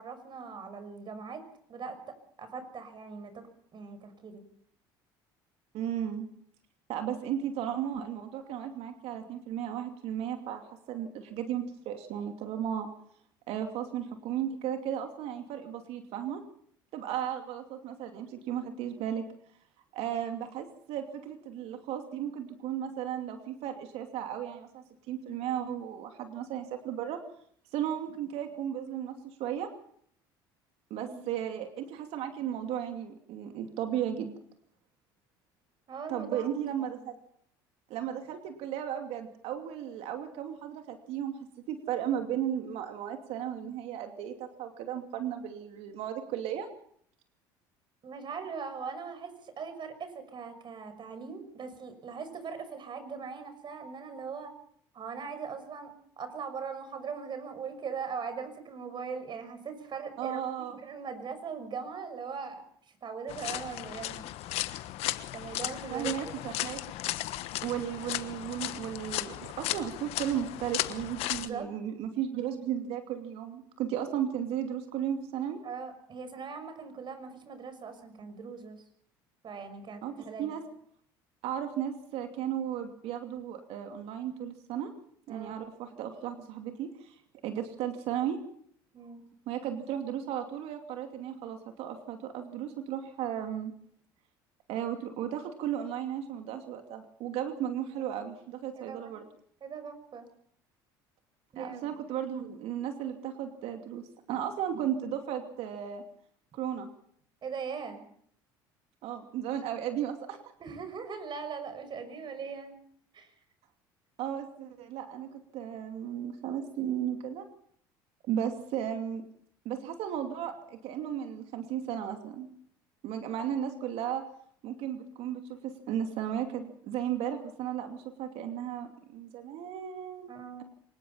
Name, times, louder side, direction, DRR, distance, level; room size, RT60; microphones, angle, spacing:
voice 1, 0.0-1.4 1.7-3.5 3.7-4.4 17.1-17.3 31.0-31.2 35.9-37.1 48.0-54.5 54.9-55.9 56.2-62.6 63.0-64.7 65.3-66.5 71.3-71.7 75.6-78.8 79.4-80.5 85.3-85.5 88.9-89.2 98.8-99.2 99.6-100.3 101.5-101.9 107.4-108.0 110.6-112.8 113.1-113.3 130.3-130.6, right 5 dB, 45° right, 9 dB, 6.3 m, -40 dB
voice 2, 5.7-6.3 6.9-10.6 10.9-12.9 13.5-16.4 16.9-19.2 19.9-27.2 27.7-29.7 30.9-34.3 36.1-37.2 37.9-41.4 41.7-46.7 60.2-60.8 65.9-66.8 67.6-75.6 80.0-80.6 81.4-84.9 85.3-87.2 87.4-88.4 89.5-93.7 94.7-99.2 101.6-106.0 106.5-106.9 109.0-110.4 114.2-117.5 118.3-119.2 119.6-122.5 123.0-124.3 124.6-130.3, right 10 dB, 65° right, 5 dB, 2.6 m, -35 dB
sound 1, 63.3-71.5, left 16 dB, 65° left, 1.3 m, -35 dB
24.5 x 20.0 x 5.7 m, 0.63 s
hypercardioid pair, 75°, 11 cm